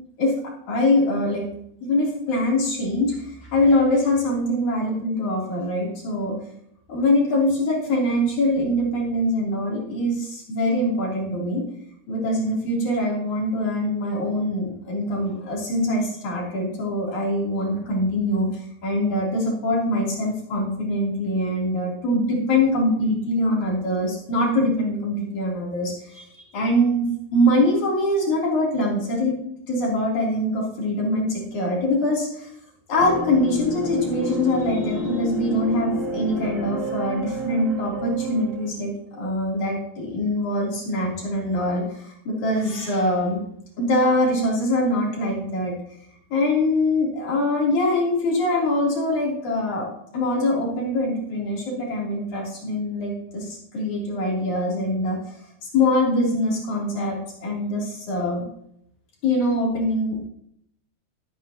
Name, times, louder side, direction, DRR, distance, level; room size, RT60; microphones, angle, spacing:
voice 1, 0.2-1.5 1.8-6.4 6.9-11.6 12.1-29.4 29.7-32.5 32.9-43.4 43.8-45.7 46.3-49.9 50.1-55.2 55.6-58.5 59.2-60.2, left 1 dB, 80° left, -4 dB, 4.9 m, -23 dB
sound 1, 33.0-38.7, equal, 25° right, 3.1 m, -30 dB
20.0 x 8.8 x 3.0 m, 0.72 s
omnidirectional pair, 3.4 m